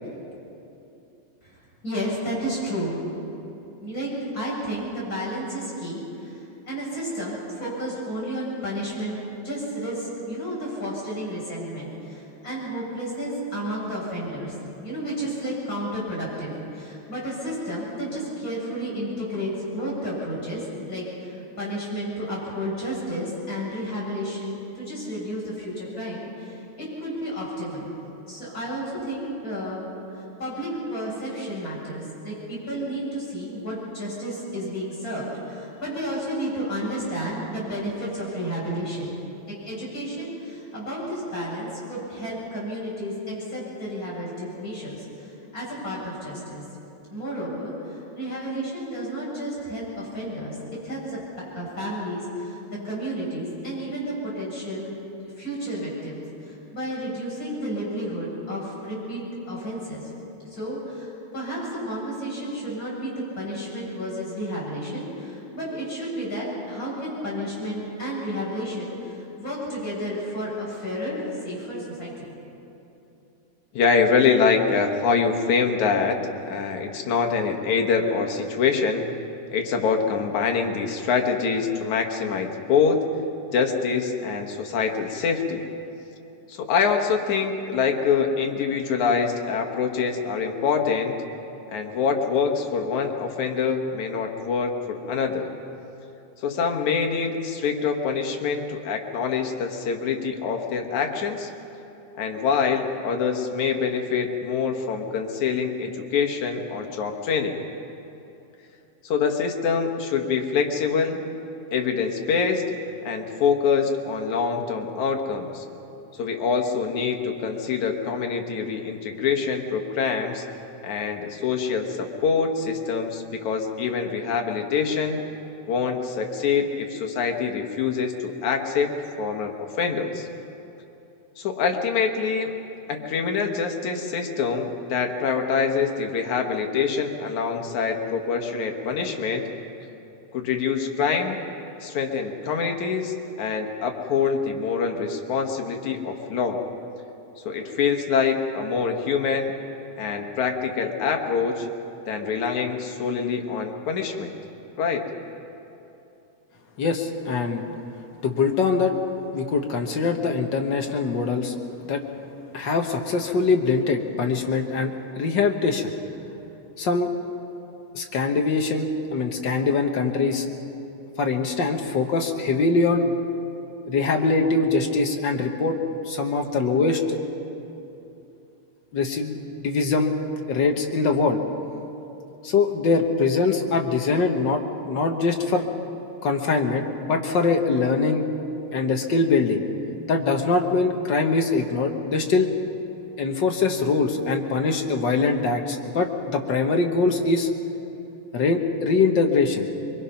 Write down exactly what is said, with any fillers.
Yes, that is true. Like, I think the balance is key, and a system focused only on punishment just risk, you know, the fostering resentment and hopelessness among the offenders, you know, which is like counterproductive. But a system that just carefully integrates both the approaches, like punishment to uphold justice and rehabilitation to just reduce the future crime, it could be optimal. So I also think uh, public perception matters. Like, people need to see what justice is being served, but they also need to understand the benefits of rehabilitation. Like, education about this balance could help communities accept the rehabilitative measures as a part of justice. Moreover, rehabilitation does not just help offenders, it helps the fa- uh, families, the communities, and even the potential future victims by reducing the livelihood of repeat offenses. So, perhaps the conversation should not be the punishment versus rehabilitation, but it should be that how can punishment and rehabilitation work together for a fairer, safer society? Yeah, I really like uh, how you frame that. Uh, it's not an either or situation, it's about combining these strategies to maximize both justice and societal safety. So, I also think like uh, individualized approaches are important, and what works for one offender may not work for another. So, some may need stricter punishment to acknowledge the severity of their actions, and while others may benefit more from concealing education or job training. So the system should be flexible, evidence based, and focused on long term outcomes. So we also need to consider community reintegration programs and social support systems because even rehabilitation won't succeed if society refuses to accept former offenders. So ultimately, a criminal justice system that prioritizes the rehabilitation alongside proportionate punishment could reduce crime, strengthen communities, and uphold the moral responsibility of law. So it feels like a more human and practical approach than relying solely on punishment, right? Yes, and to build on that, we could consider the international models that have successfully blended punishment and rehabilitation. Some Scandinavian, I mean Scandinavian countries, for instance, focus heavily on rehabilitative justice and report some of the lowest recidivism rates in the world. So their prisons are designed not not just for confinement but for a learning and a skill building. That does not mean crime is ignored. They still enforces rules and punish the violent acts. But the primary goals is re- reintegration.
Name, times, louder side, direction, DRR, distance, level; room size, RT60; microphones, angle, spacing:
voice 1, 1.8-3.0 3.8-6.4 6.7-14.5 14.8-20.6 20.9-28.0 28.3-29.9 30.4-39.2 39.5-46.6 47.1-50.6 50.8-52.6 52.8-54.9 55.4-60.0 60.5-72.3, equal, 25° left, -6 dB, 8.0 m, -32 dB
voice 2, 73.7-79.1 79.5-83.0 83.5-85.6 86.5-91.1 91.7-95.5 96.4-101.5 102.2-107.6 109.0-111.2 111.7-112.6 113.0-115.6 116.2-120.4 120.8-125.2 125.7-128.9 129.2-130.3 131.4-132.5 132.9-139.5 140.3-141.4 141.8-146.6 147.4-149.5 150.0-151.7 152.1-154.3 154.8-155.0, left 6 dB, 75° left, 3 dB, 2.8 m, -25 dB
voice 3, 156.8-157.6 158.2-158.9 159.3-161.5 161.8-162.0 162.5-165.9 166.8-167.1 167.9-170.5 171.2-173.1 173.9-175.8 176.1-177.2 178.9-180.1 180.5-181.4 182.4-184.6 184.9-185.7 186.2-188.2 188.7-189.6 190.1-192.5 193.2-197.5 198.3-199.7, left 4 dB, 55° left, 3 dB, 1.4 m, -23 dB
24.5 x 23.0 x 5.8 m, 2.9 s
omnidirectional pair, 3.4 m